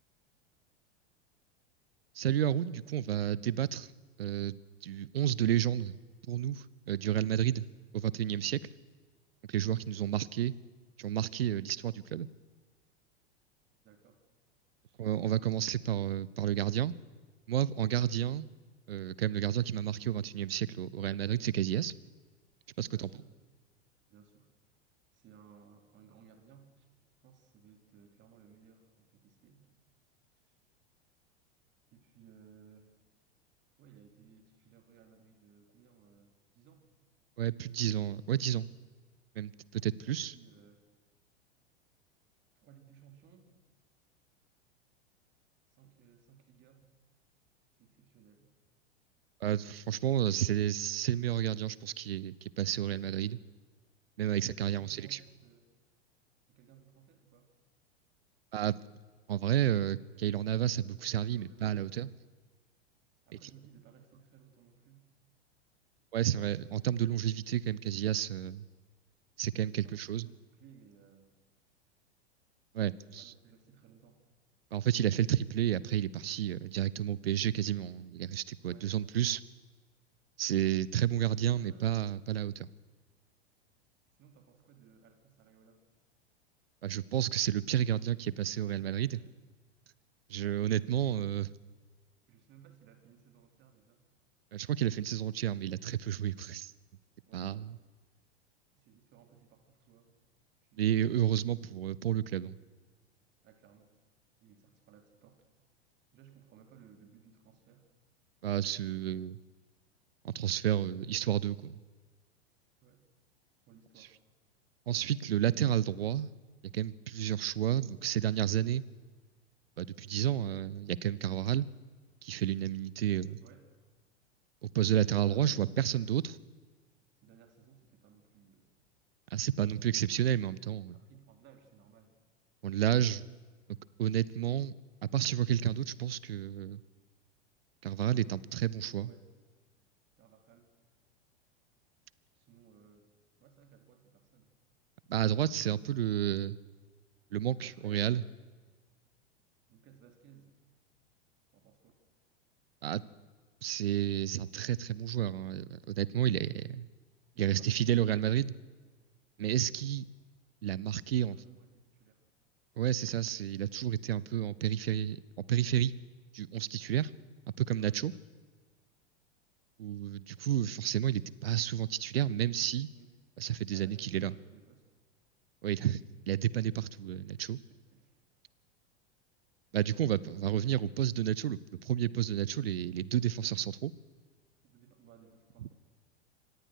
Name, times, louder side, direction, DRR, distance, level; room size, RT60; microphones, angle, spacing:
voice 1, 2.2-3.9 4.2-4.6 4.8-6.0 6.3-7.6 7.9-8.7 9.5-10.5 11.0-12.3 15.0-16.9 17.5-18.5 18.9-21.9 22.8-23.1 37.4-38.7 39.4-40.3 49.4-53.4 54.2-55.2 58.5-58.8 59.3-62.1 66.1-68.6 69.4-70.3 72.7-73.3 74.7-79.4 80.4-82.7 86.8-89.1 90.3-91.5 94.5-96.7 97.3-97.7 100.8-102.5 108.4-109.3 110.2-111.8 114.9-116.3 116.6-118.8 119.8-121.7 122.2-123.4 124.6-126.3 129.3-131.0 132.6-133.2 134.0-134.7 135.1-136.8 137.8-139.1 145.1-146.6 147.3-148.2 152.8-153.0 153.6-156.9 157.4-158.5 159.4-160.0 160.6-161.4 162.8-165.2 165.5-165.9 166.3-167.1 167.6-168.1 169.8-172.9 173.4-174.3 175.6-176.0 176.3-177.6 179.7-183.9, right 11 dB, 70° right, 21 dB, 0.8 m, -31 dB
voice 2, 13.8-14.2 14.9-15.0 22.9-23.3 24.1-24.5 25.1-26.9 27.2-29.7 31.9-32.9 33.8-36.8 40.0-40.8 42.6-43.6 45.7-46.9 47.8-48.5 54.6-55.6 56.5-57.5 61.2-62.1 63.3-65.1 69.7-71.3 73.1-74.2 78.6-79.1 81.4-81.9 84.2-85.8 88.7-89.3 92.3-94.1 97.3-97.6 98.7-100.1 100.6-101.0 103.4-103.9 104.4-105.4 106.1-107.9 108.8-109.1 112.8-113.0 113.7-114.2 123.4-123.6 125.3-126.1 127.2-128.8 130.1-130.5 130.9-132.1 139.0-139.2 140.2-140.7 142.3-143.1 143.4-144.5 147.6-148.3 149.7-150.6 151.5-152.0 157.3-158.5 161.1-162.2 167.8-168.2 172.9-173.1 173.7-174.8 177.1-178.1 179.8-180.0 184.6-185.7, right 8 dB, 35° right, 6 dB, 3.6 m, -60 dB
24.5 x 18.0 x 6.4 m, 1.4 s
figure-of-eight pair, 90°, 32 cm